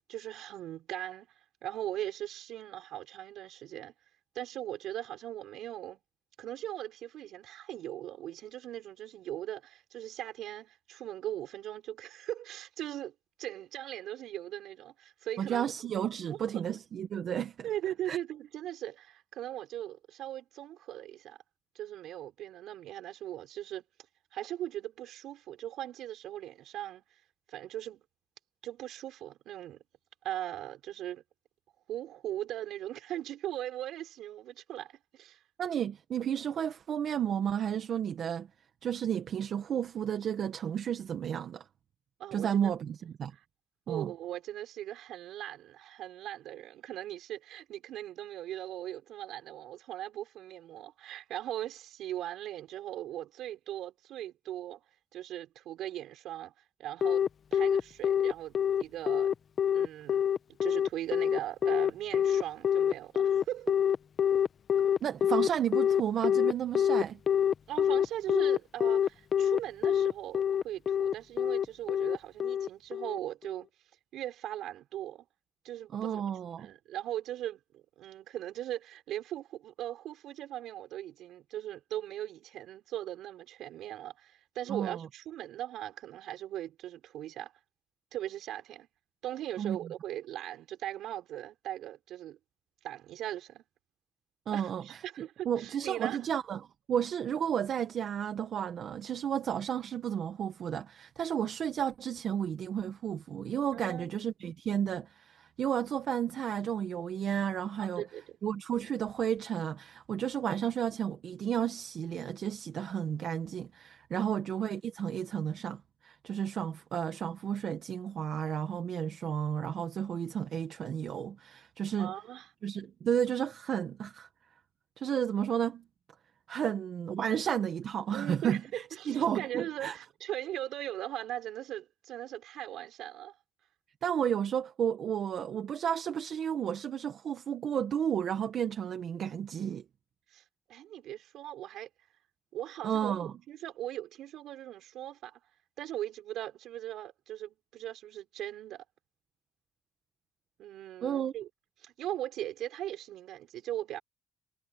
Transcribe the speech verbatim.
就是很干，然后我也是适应了好长一段时间，但是我觉得好像我没有，可能是因为我的皮肤以前太油了，我以前就是那种真是油的，就是夏天出门个五分钟就就是整张脸都是油的那种，所以可能我这样吸油纸不停的吸，对不对？对对对对对，真的是，可能我就稍微综合了一下，就是没有变得那么厉害，但是我就是还是会觉得不舒服，就换季的时候脸上反正就是就不舒服那种，呃，就是糊糊的那种感觉，我我也形容不出来。那你你平时会敷面膜吗？还是说你的就是你平时护肤的这个程序是怎么样的？啊、我真的就在墨尔本现在，不，嗯。我真的是一个很懒、很懒的人。可能你是你，可能你都没有遇到过我有这么懒的我。我从来不敷面膜，然后洗完脸之后，我最多最多就是涂个眼霜，然后拍个水，然后一个嗯，就是涂一个那个呃面霜就没有了。那防晒你不涂吗？这边那么晒。然后防晒就是呃，出门的时候会涂，但是因为就是我觉得好像疫情之后我就越发懒惰，就是不怎么出哦，门，然后就是嗯，可能就是连护护呃护肤这方面我都已经就是都没有以前做的那么全面了。但是我要是哦，出门的话，可能还是会就是涂一下，特别是夏天，冬天有时候我都嗯会懒，就戴个帽子，戴个就是挡一下就是。嗯嗯，我其实你呢？我是这样的，我是如果我在家的话呢，其实我早上是不怎么护肤的，但是我睡觉之前我一定会护肤，因为我感觉嗯，就是每天的，因为我要做饭菜这种油烟啊，然后还啊，有对对对。如果出去的灰尘啊，我就是晚上睡觉前我一定要洗脸，而且洗得很干净，然后我就会一层一层的上，就是爽肤呃爽肤水精华，然后面霜，然后最后一层 A 醇油。就是啊。就是对对，就是很就是怎么说呢，很完善的一套 嗯，对，系统。我感觉就是纯油都有的话，那真的是真的是太完善了。但我有时候我我我不知道是不是因为我是不是护肤过度，然后变成了敏感肌。哎，你别说，我还我好像我有嗯，听说，我有听说过这种说法，但是我一直不知道知不知道，就是不知道是不是真的。嗯，嗯，就因为我姐姐她也是敏感肌，就我表。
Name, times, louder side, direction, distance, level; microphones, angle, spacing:
voice 1, 0.1-1.3 1.6-3.9 4.3-6.0 6.4-13.1 13.4-15.7 16.2-16.6 17.6-21.4 21.7-23.8 24.3-27.0 27.5-28.0 28.6-29.8 30.2-31.2 31.9-35.4 42.2-42.6 43.3-43.4 43.9-54.8 55.1-56.5 56.8-57.2 57.5-59.3 59.7-60.3 60.6-63.7 67.7-73.7 74.1-75.3 75.6-76.2 76.6-87.5 88.1-88.9 89.2-92.4 92.8-93.6 94.5-96.3 103.7-104.1 107.8-108.4 122.0-122.5 128.1-133.4 140.3-140.4 140.7-141.9 142.5-143.2 143.5-145.4 145.8-148.8 150.6-151.5 151.8-154.0, right 12 dB, 85° right, 6.1 m, -39 dB
voice 2, 15.4-17.7 18.1-18.2 35.6-38.5 38.8-41.7 42.3-43.3 43.9-44.1 65.0-67.2 75.9-76.7 84.7-85.1 89.6-89.8 94.5-95.0 95.4-108.0 108.4-122.1 122.6-124.3 125.0-125.8 126.5-130.0 134.0-139.8 142.8-143.3 151.0-151.3, right 9 dB, 65° right, 1.7 m, -32 dB
Telephone, 57.0-73.2, left 9 dB, 50° left, 1.2 m, -26 dB
cardioid pair, 90°, 0 cm